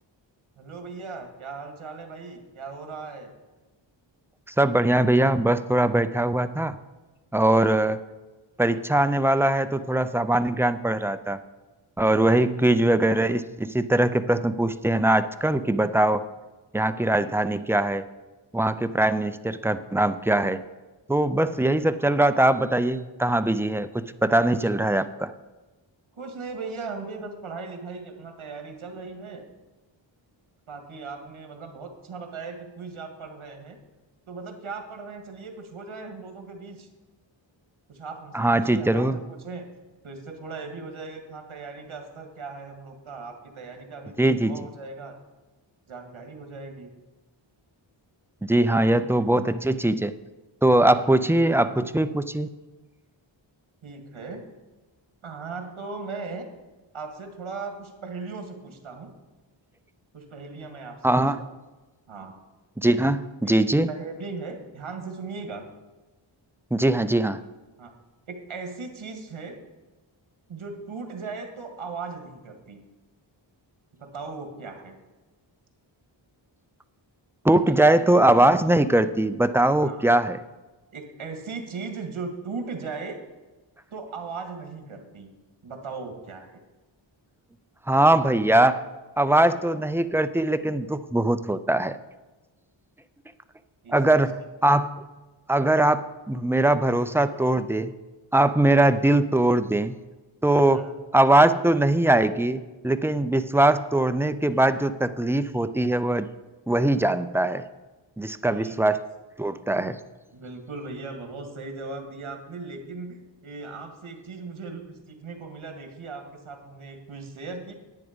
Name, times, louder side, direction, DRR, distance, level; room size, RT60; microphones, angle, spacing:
voice 1, 0.6-3.3 24.5-24.6 26.1-29.5 30.7-33.8 34.3-36.9 37.9-39.6 40.0-45.2 45.9-46.9 48.7-48.9 50.8-51.0 53.8-54.4 55.2-56.5 56.9-59.1 60.1-61.3 62.1-62.4 63.7-65.6 67.8-67.9 68.3-69.6 70.5-72.8 73.9-75.0 77.7-77.8 79.8-80.1 80.9-83.2 83.9-85.3 85.6-86.5 93.8-94.3 100.7-100.9 108.4-108.8 110.3-117.7, right 4 dB, 80° right, 4 dB, 1.8 m, -38 dB
voice 2, 4.6-6.8 7.3-8.0 8.6-11.4 12.0-16.2 16.7-18.1 18.5-20.6 21.1-25.3 38.3-39.2 44.2-44.5 48.5-50.1 50.6-52.5 61.0-61.4 62.8-63.9 66.7-67.4 77.4-80.4 87.9-88.8 89.2-92.0 93.9-95.0 95.5-97.9 98.3-100.0 100.4-100.8 101.1-106.3 106.7-107.6 108.2-109.0 109.4-110.0, right 1 dB, 5° right, 11 dB, 0.3 m, -21 dB
11.0 x 9.0 x 5.1 m, 1.2 s
wide cardioid pair, 95°, 49 cm